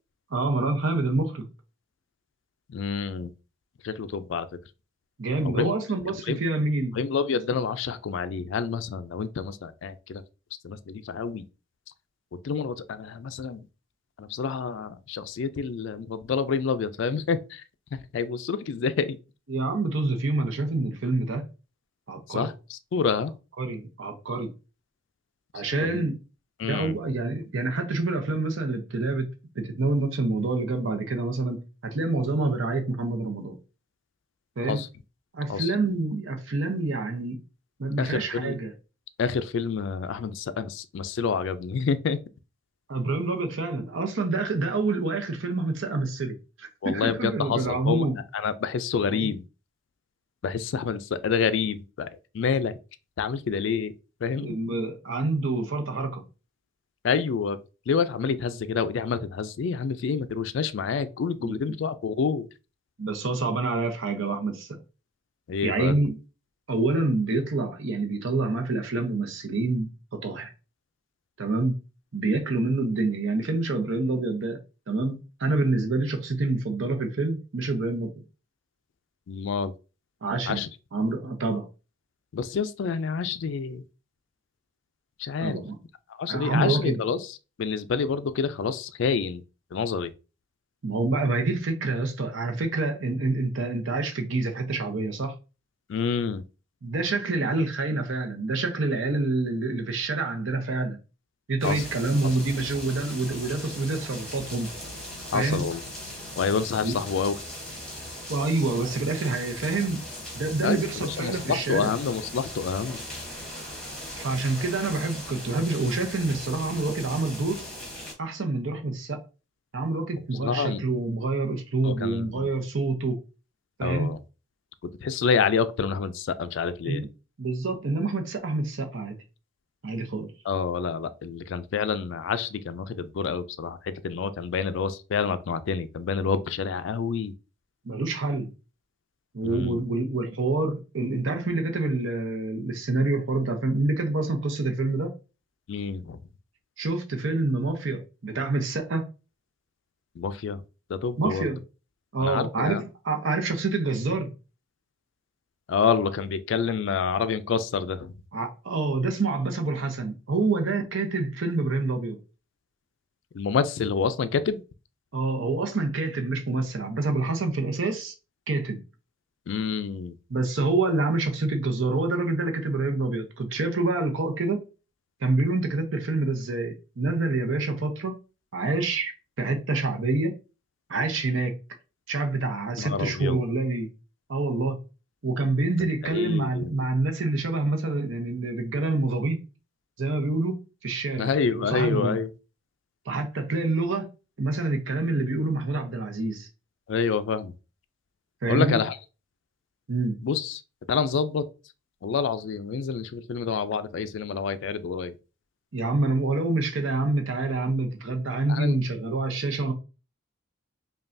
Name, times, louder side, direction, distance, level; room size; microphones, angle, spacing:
voice 1, 0.3-1.5 5.2-7.0 19.5-21.4 22.1-22.5 23.6-24.5 25.5-26.2 26.6-29.3 29.5-31.6 31.8-33.6 34.6-34.8 35.3-37.4 37.8-38.7 42.9-48.2 49.1-49.3 54.4-56.2 61.4-61.6 63.0-64.7 65.6-66.2 66.7-69.9 70.2-70.5 71.4-71.7 72.1-74.6 74.9-78.1 80.2-80.6 80.9-81.6 85.4-85.8 86.3-87.0 90.8-95.3 96.8-101.0 101.5-104.7 105.3-105.6 106.8-107.0 108.3-110.0 110.3-111.9 114.1-117.7 118.2-119.2 119.7-123.2 123.8-124.1 126.8-127.1 127.4-129.2 129.8-130.3 137.8-138.5 139.3-145.1 146.8-149.0 151.2-151.6 152.1-152.8 153.0-154.3 158.3-162.2 165.1-168.1 168.5-168.8 170.3-174.6 175.2-178.1 178.5-180.3 180.9-181.5 182.1-183.9 184.3-184.8 185.2-189.4 190.0-191.3 191.6-192.2 193.1-194.1 194.4-196.5 198.4-198.8 199.9-200.2 205.7-209.7, right 3 dB, 70° right, 0.7 m, -27 dB
voice 2, 2.7-3.3 3.8-4.5 5.4-5.7 6.1-6.4 6.9-10.2 10.6-11.5 12.3-13.6 14.2-17.6 18.1-19.2 22.3-23.3 25.7-26.1 26.6-26.9 34.6-34.9 35.5-35.7 38.0-38.6 39.2-42.2 46.8-48.1 48.3-49.4 50.4-52.1 52.3-52.7 53.2-53.9 54.2-54.6 57.0-57.6 57.9-62.5 65.5-65.9 79.3-79.7 80.5-80.7 82.3-83.8 85.2-85.6 86.1-89.4 89.7-90.1 95.9-96.4 101.6-101.8 105.3-105.8 106.4-107.3 110.6-113.0 120.4-120.8 121.8-122.5 123.8-124.2 124.8-127.0 130.5-137.3 139.4-139.8 145.7-146.2 150.2-150.6 150.9-151.5 152.2-152.8 155.7-158.1 163.3-164.6 169.5-170.1 182.8-183.4 186.0-186.7 191.2-192.3 196.9-197.5 198.5-199.0 200.2-200.6 200.9-201.5 202.0-205.1 208.5-208.8, left 6 dB, 65° left, 0.3 m, -28 dB
Medium Rain Ambience edlarez vsnr, 101.6-118.1, equal, 5° left, 1.0 m, -39 dB
5.3 x 2.3 x 2.6 m
head